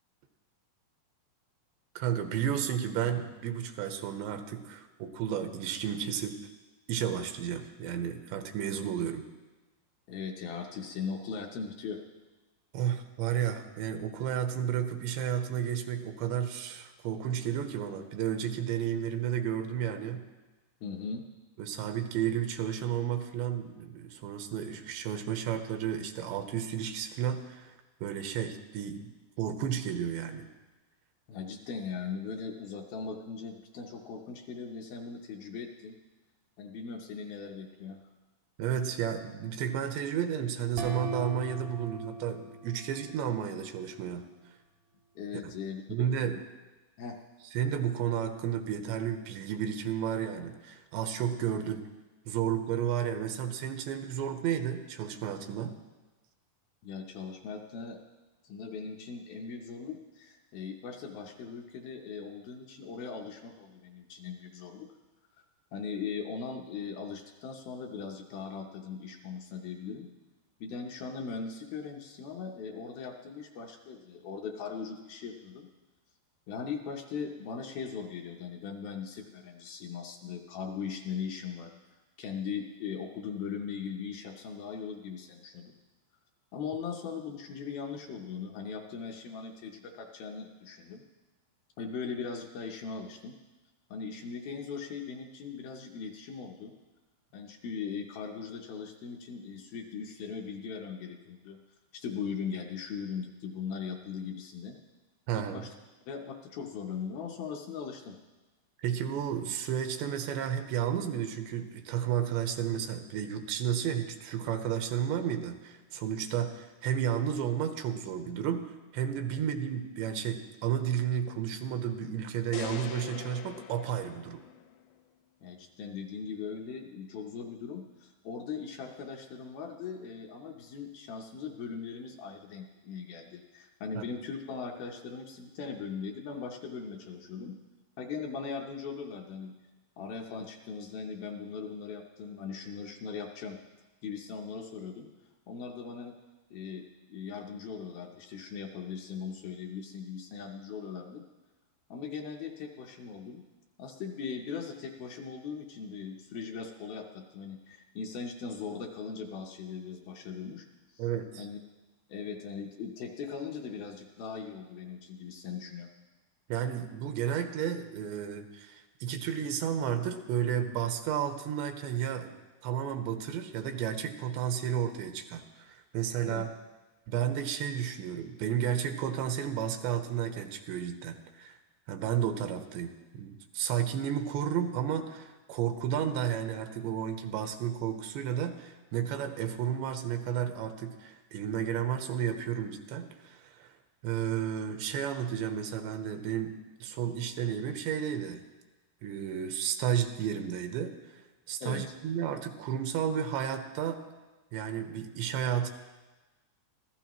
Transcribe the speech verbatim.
Kanka biliyorsun ki ben bir buçuk ay sonra artık okulla ilişkimi kesip işe başlayacağım. Yani artık mezun oluyorum. Evet ya artık senin okul hayatın bitiyor. Oh var ya yani okul hayatını bırakıp iş hayatına geçmek o kadar korkunç geliyor ki bana. Bir de önceki deneyimlerimde de gördüm yani. Hı hı. Böyle sabit gelirli bir çalışan olmak falan sonrasında iş- çalışma şartları işte altı üst ilişkisi falan böyle şey bir korkunç geliyor yani. Ya cidden yani böyle uzaktan bakınca cidden çok korkunç geliyor. Bir de sen bunu tecrübe ettin. Hani bilmiyorum seni neler bekliyor. Evet ya bir tek ben tecrübe ederim. Sen de zamanında Almanya'da bulundun. Hatta üç kez gittin Almanya'da çalışmaya. Ya, Evet e, senin biliyorum. de Heh. senin de bu konu hakkında bir yeterli bir bilgi birikimin var yani. Az çok gördün. Zorlukları var ya. Mesela senin için en büyük zorluk neydi çalışma hayatında? Ya çalışma hayatında benim için en büyük zorluk e, ilk başta başka bir ülkede e, olduğum için oraya alışmak oldu benim için en büyük zorluk. Hani e, ona e, alıştıktan sonra birazcık daha rahatladım iş konusunda diyebilirim. Bir de hani şu anda mühendislik öğrencisiyim ama e, orada yaptığım iş başkaydı. Orada kargoculuk işi yapıyordum. Yani ilk başta bana şey zor geliyordu. Hani ben mühendislik öğrencisiyim aslında. Kargo işinde ne işim var? Kendi e, okuduğum bölümle ilgili bir iş yapsam daha iyi olur gibi sen düşünüyordum. Ama ondan sonra bu düşüncemin yanlış olduğunu, hani yaptığım her şeyin bana bir tecrübe katacağını düşündüm. Ve böyle birazcık daha işime alıştım. Hani işimdeki en zor şey benim için birazcık iletişim oldu. Yani çünkü e, kargocuda çalıştığım için e, sürekli üstlerime bilgi vermem gerekiyordu. İşte bu ürün geldi, şu ürün gitti, bunlar yapıldı gibisinden. Hı İlk hı. başta yapmakta çok zorlandım ama sonrasında alıştım. Peki bu süreçte mesela hep yalnız mıydı? Çünkü takım arkadaşlarım mesela bir de yurt dışındasın ya hiç Türk arkadaşların var mıydı? Sonuçta hem yalnız olmak çok zor bir durum hem de bilmediğim yani şey ana dilinin konuşulmadığı bir ülkede yalnız başına çalışmak apayrı bir durum. Yani cidden dediğin gibi öyle çok zor bir durum. Orada iş arkadaşlarım vardı e, ama bizim şansımıza bölümlerimiz ayrı denk e, geldi. Hani benim Türk olan arkadaşlarım hepsi bir tane bölümdeydi. Ben başka bölümde çalışıyordum. Ha gene bana yardımcı olurlardı. Hani araya falan çıktığımızda hani ben bunları bunları yaptım. Hani şunları şunları yapacağım gibisinden onlara soruyordum. Onlar da bana e, yardımcı oluyorlardı. İşte şunu yapabilirsin, bunu söyleyebilirsin gibisinden yardımcı oluyorlardı. Ama genelde tek başıma oldum. Aslında bir, biraz da tek başıma olduğum için de süreci biraz kolay atlattım. Hani insan cidden zorda kalınca bazı şeyleri biraz başarıyormuş. Evet. Hani evet hani tekte kalınca da birazcık daha iyi oldu benim için gibi sen düşünüyorum. Yani bu genellikle e, iki türlü insan vardır. Böyle baskı altındayken ya tamamen batırır ya da gerçek potansiyeli ortaya çıkar. Evet. Mesela ben de şey düşünüyorum. Benim gerçek potansiyelim baskı altındayken çıkıyor cidden. Ha, ben de o taraftayım. Sakinliğimi korurum ama korkudan da yani artık o anki baskının korkusuyla da ne kadar eforum varsa ne kadar artık elime gelen varsa onu yapıyorum cidden. Ee, şey anlatacağım mesela ben de benim son iş deneyimim şeydeydi. Ee, staj yerimdeydi. Staj Evet. yerimde artık kurumsal bir hayatta yani bir iş hayatı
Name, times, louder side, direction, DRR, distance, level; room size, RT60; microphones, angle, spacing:
voice 1, 2.0-6.4 6.9-9.2 12.7-20.2 21.6-27.8 28.0-29.1 29.4-30.5 38.6-44.3 45.3-45.4 45.9-46.4 47.5-51.8 52.3-55.8 105.3-105.6 108.8-124.4 134.0-134.1 161.0-161.5 166.5-172.3 172.6-176.5 177.1-181.6 181.9-193.7 194.0-196.5 196.8-198.5 199.0-201.0 201.5-204.0 204.5-205.7, right 9 dB, 85° right, 7 dB, 3.1 m, -32 dB
voice 2, 10.1-12.0 20.8-21.2 31.3-36.0 36.6-38.0 45.2-46.4 47.0-47.2 56.8-58.0 58.4-64.9 65.7-70.1 70.6-75.7 76.5-81.7 82.2-85.8 86.5-91.0 91.8-93.4 93.9-96.7 97.3-101.6 101.9-104.8 105.3-105.7 106.1-108.2 125.4-137.6 138.0-139.6 140.0-143.6 144.0-145.1 145.5-146.1 146.5-151.2 151.9-153.4 153.8-160.7 160.9-161.0 161.4-161.6 162.1-165.9 176.2-176.4 201.6-201.9, left 6 dB, 70° left, 1 dB, 2.4 m, -39 dB
sound 1, 40.8-43.5, right 3 dB, 70° right, 1.3 m, -39 dB
sound 2, 122.5-124.8, left 10 dB, 85° left, 3.1 m, -42 dB
24.5 x 15.0 x 3.1 m, 1.2 s
omnidirectional pair, 5.0 m